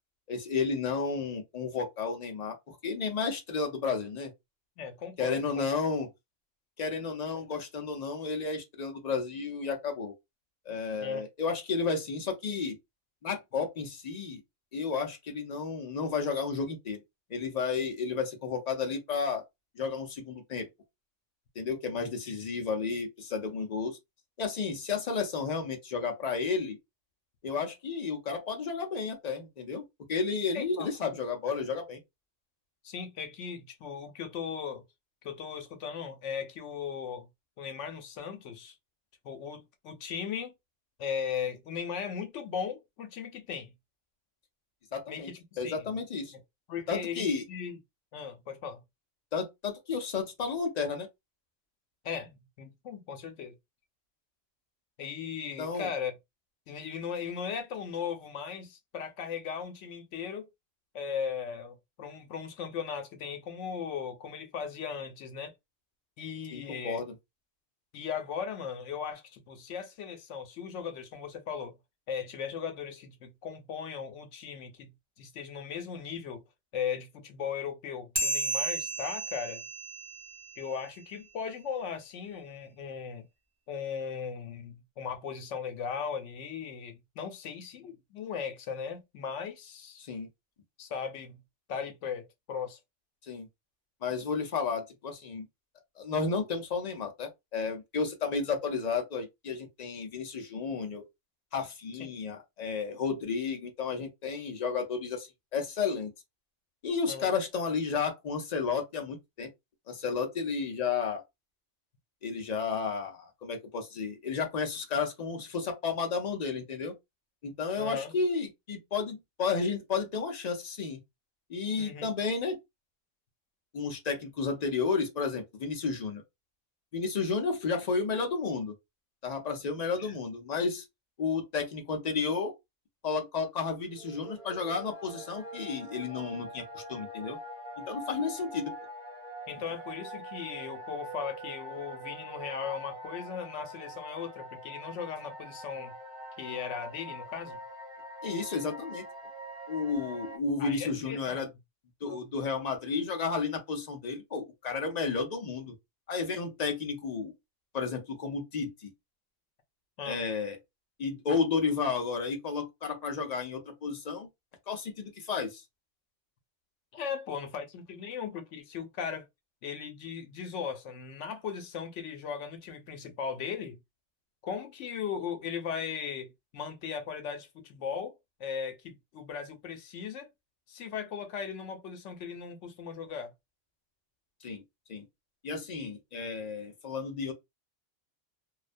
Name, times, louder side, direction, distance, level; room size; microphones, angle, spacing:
voice 1, 0.3-4.3 5.2-6.1 6.8-10.1 10.7-12.8 13.2-14.4 14.7-17.0 17.3-19.4 19.8-20.7 21.6-24.0 24.4-26.8 27.4-32.0 44.9-45.3 45.6-46.3 46.9-47.4 49.3-51.1 55.6-55.9 66.5-67.2 90.0-90.3 93.2-93.5 94.0-95.5 96.0-101.1 101.5-106.1 106.8-109.5 109.9-111.2 112.2-116.9 117.4-121.0 121.5-122.6 123.7-126.2 126.9-128.7 129.2-130.9 131.2-132.5 133.0-137.4 137.8-138.8 148.2-149.1 149.7-151.5 152.0-155.7 156.1-157.3 157.7-158.9 160.1-160.6 161.0-164.3 164.7-165.6 184.4-184.6 184.9-185.1 185.4-187.3, left 5 dB, 50° left, 0.5 m, -32 dB
voice 2, 4.8-5.7 11.0-11.2 22.3-22.4 30.5-30.9 32.8-34.8 35.2-37.3 37.6-38.7 39.2-40.5 41.0-43.7 45.1-45.4 45.6-45.7 46.3-46.4 46.7-47.8 48.1-48.8 52.0-53.5 55.0-56.1 56.7-60.5 60.9-65.5 66.2-67.0 67.9-71.8 72.1-74.9 75.2-76.4 76.7-79.6 80.6-83.3 83.7-90.0 90.8-91.4 91.7-92.8 107.1-107.3 117.8-118.1 121.8-122.1 130.0-130.1 139.5-145.9 146.4-147.6 150.6-151.4 152.0-152.3 160.0-160.2 166.9-169.3 169.6-173.8 174.4-178.1 178.4-180.3 180.7-183.3, left 7 dB, 85° left, 0.9 m, -37 dB
sound 1, 78.2-81.0, right 2 dB, 25° right, 0.7 m, -34 dB
sound 2, 133.9-150.4, right 1 dB, 45° right, 1.0 m, -44 dB
2.3 x 2.1 x 2.5 m
omnidirectional pair, 1.2 m